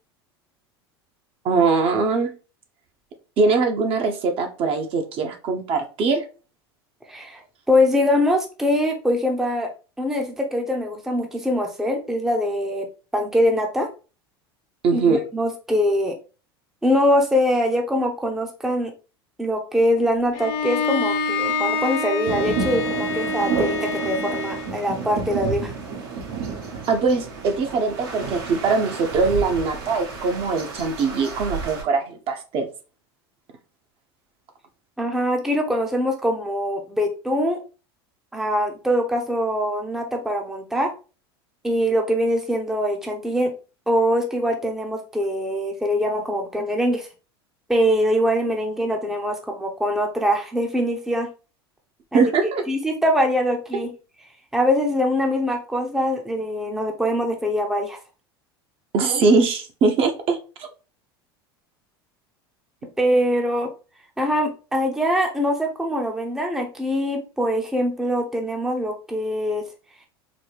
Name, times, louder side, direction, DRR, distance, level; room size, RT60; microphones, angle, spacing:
voice 1, 1.4-2.3 3.4-6.2 14.8-15.2 26.9-32.7 52.1-52.6 58.9-60.4, right 4 dB, 45° right, 4 dB, 0.8 m, -21 dB
voice 2, 7.1-7.4 7.7-9.7 10.0-12.9 13.1-13.9 14.9-16.1 16.8-18.9 19.4-25.7 35.0-37.6 38.3-40.9 41.6-43.5 43.9-47.1 47.7-51.3 52.1-52.3 52.7-53.9 54.5-58.0 63.0-63.7 64.2-69.6, equal, 5° right, 2 dB, 0.6 m, -23 dB
Bowed string instrument, 20.3-24.8, left 3 dB, 55° left, 0.9 m, -26 dB
sound 1, 22.2-31.8, right 5 dB, 80° right, 1.4 m, -31 dB
4.0 x 2.1 x 3.3 m, 0.34 s
hypercardioid pair, 95°, 13 cm